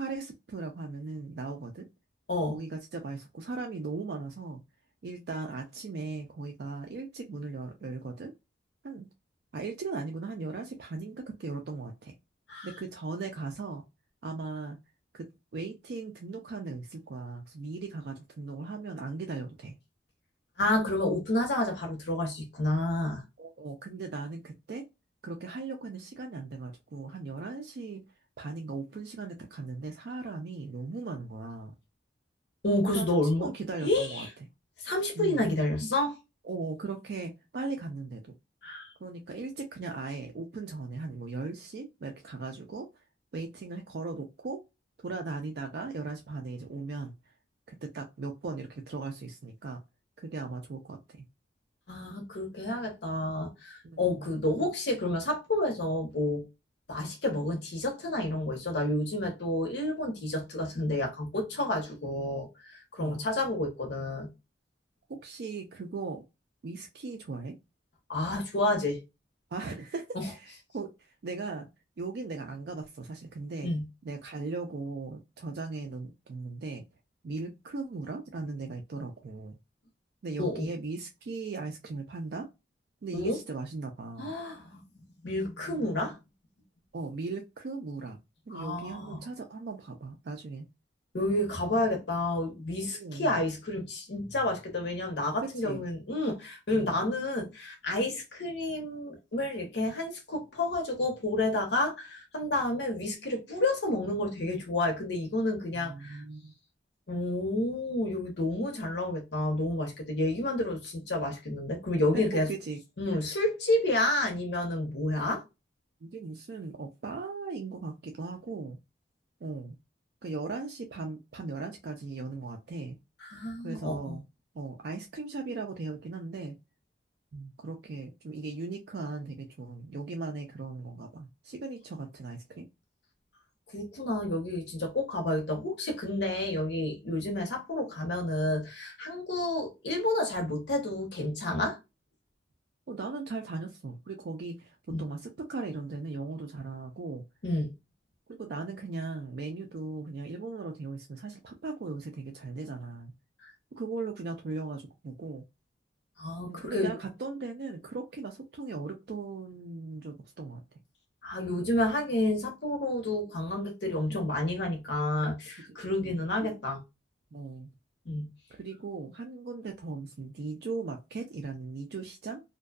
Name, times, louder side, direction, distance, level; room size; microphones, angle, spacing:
voice 1, 0.0-1.9 2.5-4.6 5.0-8.3 8.8-9.1 9.5-12.1 12.6-13.8 14.2-14.8 15.1-15.3 15.5-19.8 23.4-24.8 25.2-28.0 28.4-31.7 32.9-34.3 35.2-35.5 36.4-38.3 39.0-42.9 43.3-44.6 45.0-47.3 47.7-49.8 50.2-51.2 53.8-54.3 63.0-63.3 65.1-66.2 66.6-67.6 69.5-71.7 72.0-73.7 74.0-76.8 77.2-79.6 80.2-82.5 83.0-84.3 86.9-88.2 88.5-90.7 92.9-93.4 95.4-95.8 96.7-97.0 105.7-106.6 112.1-112.8 116.0-118.8 119.4-119.8 120.2-123.0 123.6-124.2 124.5-126.6 127.3-132.7 142.9-147.2 148.3-153.1 153.8-155.4 156.5-160.6 165.7-166.3 167.3-167.7 168.5-172.4, right 3 dB, 60° right, 0.4 m, -38 dB
voice 2, 20.6-23.2 32.6-33.5 33.8-34.3 34.8-36.1 38.6-38.9 51.9-56.4 56.9-64.3 68.1-69.0 70.1-70.3 73.6-73.8 80.4-80.7 83.1-83.4 84.2-84.8 85.2-86.2 88.5-89.2 91.1-106.2 107.1-112.5 113.0-115.4 123.2-124.2 133.7-141.8 144.9-145.0 147.4-147.7 153.4-153.5 156.2-156.9 161.2-166.8 168.1-168.3, left 1 dB, 70° left, 0.8 m, -30 dB
2.5 x 2.2 x 2.3 m
head